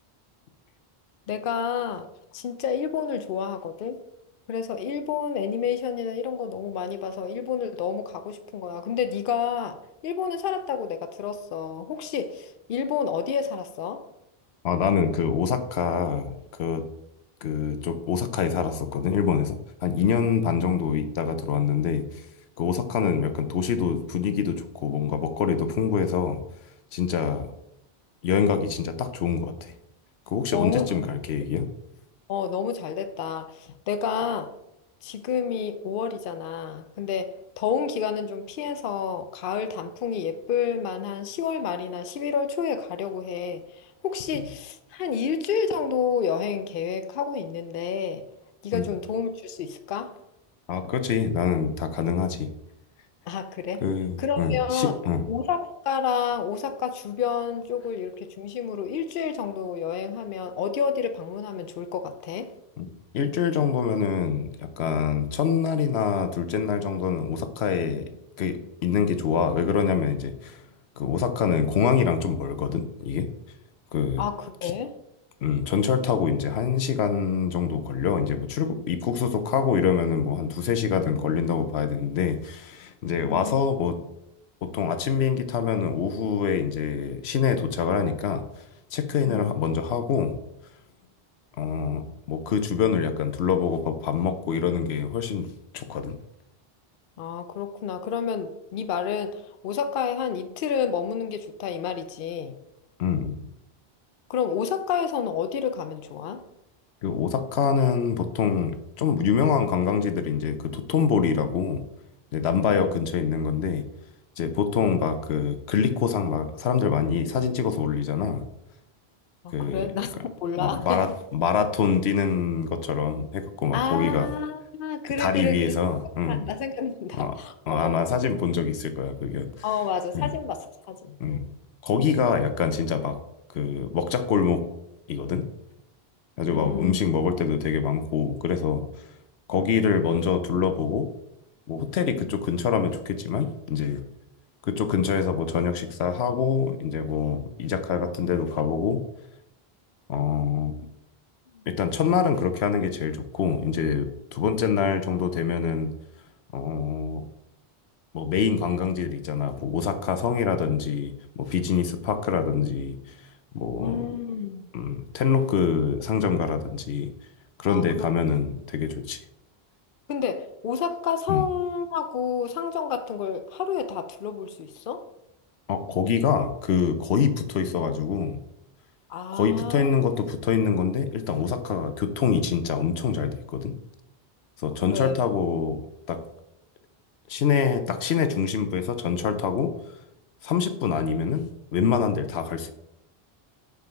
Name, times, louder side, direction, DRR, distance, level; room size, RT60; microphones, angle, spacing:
voice 1, 1.3-2.1 2.3-4.0 4.5-14.0 30.5-31.1 32.3-34.5 35.0-48.2 48.6-50.1 53.3-53.8 54.2-55.0 55.3-62.5 74.2-74.9 83.2-83.6 89.2-89.7 97.2-102.6 104.3-106.4 112.7-112.9 119.4-120.1 120.4-121.1 123.7-125.6 126.3-128.2 129.6-131.5 136.5-137.2 151.5-151.6 163.8-164.7 167.7-168.1 170.1-175.0 179.1-179.9 184.8-185.2, left 7 dB, 60° left, 8 dB, 0.7 m, -29 dB
voice 2, 14.6-16.8 17.4-22.0 22.6-26.4 26.9-27.5 28.2-29.5 30.3-31.7 48.7-48.9 50.7-52.5 53.8-55.3 62.8-62.9 63.1-68.1 68.4-70.6 71.0-73.3 73.9-74.2 74.6-74.7 75.4-84.0 84.6-88.4 88.9-90.4 91.6-95.5 95.7-96.2 103.0-103.5 107.0-111.8 112.3-113.8 114.4-118.4 119.5-119.9 120.6-124.3 125.2-126.5 127.2-127.3 127.7-129.5 130.1-130.3 131.2-131.5 131.8-133.2 133.5-134.7 135.1-135.5 136.4-138.9 139.5-141.1 141.7-144.0 144.6-149.0 150.1-150.7 151.7-155.9 156.5-157.2 158.1-163.0 163.5-164.1 164.7-167.1 167.6-169.2 171.3-171.4 175.7-178.4 179.3-183.7 184.6-185.8 186.1-186.2 187.3-189.7 190.4-192.7, left 7 dB, 90° left, 9 dB, 0.9 m, -25 dB
5.5 x 3.8 x 5.1 m, 0.82 s
omnidirectional pair, 1.0 m